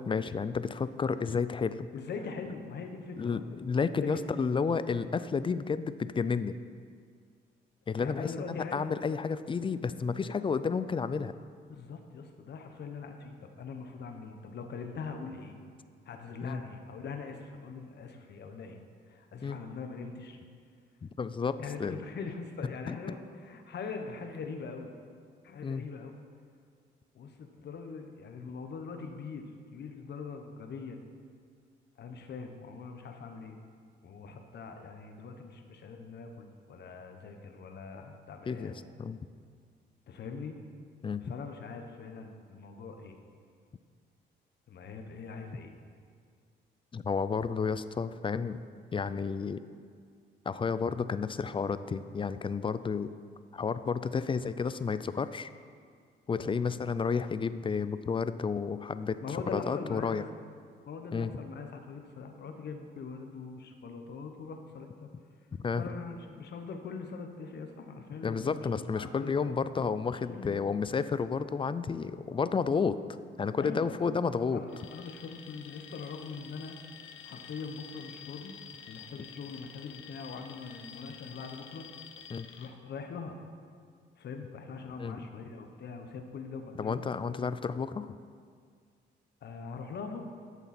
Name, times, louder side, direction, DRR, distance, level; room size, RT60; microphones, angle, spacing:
voice 1, 0.0-1.9 3.2-6.5 7.9-11.3 16.4-16.6 19.4-19.6 21.0-22.0 22.9-23.2 25.6-25.8 38.5-38.7 39.0-39.2 41.0-41.3 46.9-48.6 48.9-49.6 50.5-53.1 53.5-55.5 56.3-59.2 59.5-60.2 61.1-61.3 65.6-65.8 68.2-73.0 73.4-74.6 82.3-82.5 85.0-85.1 86.8-88.1, left 5 dB, 25° left, 13 dB, 0.4 m, -31 dB
voice 2, 1.9-3.4 4.0-4.3 8.0-8.8 11.7-15.6 16.1-18.8 19.1-20.4 21.6-24.9 25.4-26.1 27.1-31.0 32.0-33.6 34.0-38.8 40.1-40.6 41.2-43.2 44.7-45.7 56.3-56.5 59.2-60.2 60.9-65.1 65.8-69.5 70.1-70.8 73.6-73.9 74.5-76.8 77.2-78.6 78.9-81.8 82.6-83.4 84.2-87.0 89.4-90.2, left 5 dB, 60° left, 5 dB, 1.1 m, -42 dB
Alarm, 74.7-82.7, left 7 dB, 80° left, 0.8 m, -49 dB
12.0 x 7.0 x 4.3 m, 2.1 s
cardioid pair, 90°, 20 cm